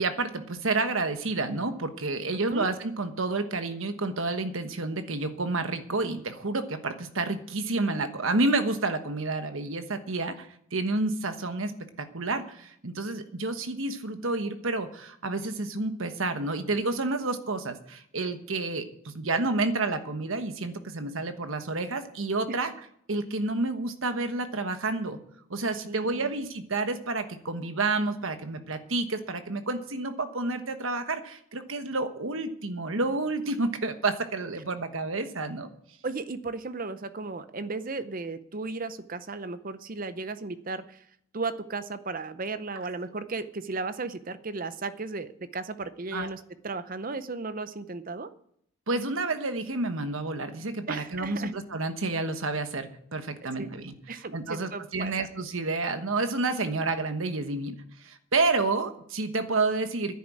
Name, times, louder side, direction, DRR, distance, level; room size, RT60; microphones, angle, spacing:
voice 1, 0.0-11.7 12.0-22.7 23.1-25.2 25.5-35.7 46.1-46.3 48.9-57.7 58.0-60.2, right 3 dB, 65° right, 8 dB, 1.2 m, -30 dB
voice 2, 2.3-2.7 22.5-22.6 25.9-26.3 36.0-41.0 41.3-48.3 50.9-51.5 53.6-53.7 54.1-55.3, right 3 dB, 40° right, 12 dB, 0.6 m, -35 dB
10.5 x 8.5 x 8.5 m, 0.69 s
head